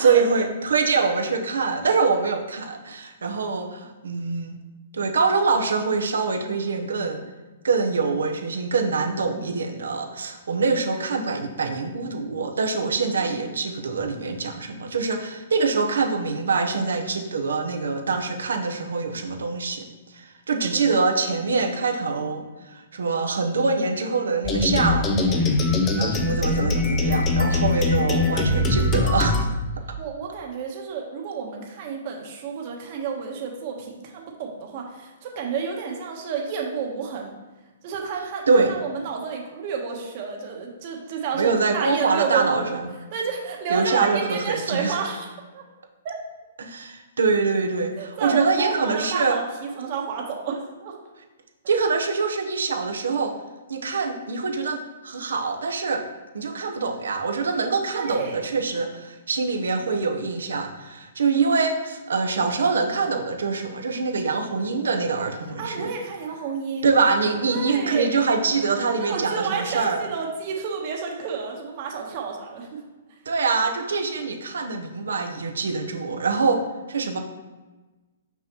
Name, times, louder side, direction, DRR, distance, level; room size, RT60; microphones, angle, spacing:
voice 1, 0.0-4.6 4.9-7.2 7.6-19.8 20.1-25.4 26.0-29.5 38.5-38.7 41.3-42.8 43.7-45.0 46.6-49.4 51.7-53.3 53.7-56.0 56.3-65.9 66.8-70.1 73.3-76.6 76.9-77.2, right 4 dB, 85° right, 4 dB, 0.9 m, -24 dB
voice 2, 13.2-13.5 20.6-20.9 30.0-37.3 37.8-42.8 43.1-45.3 45.5-45.6 46.0-46.1 48.0-50.9 57.9-58.5 65.6-66.9 67.5-68.2 69.0-72.7, right 6 dB, 45° right, 0 dB, 1.2 m, -30 dB
sound 1, 24.4-29.4, left 2 dB, 20° left, 0.7 m, -22 dB
5.8 x 5.5 x 3.1 m, 1.2 s
hypercardioid pair, 145°, 0 cm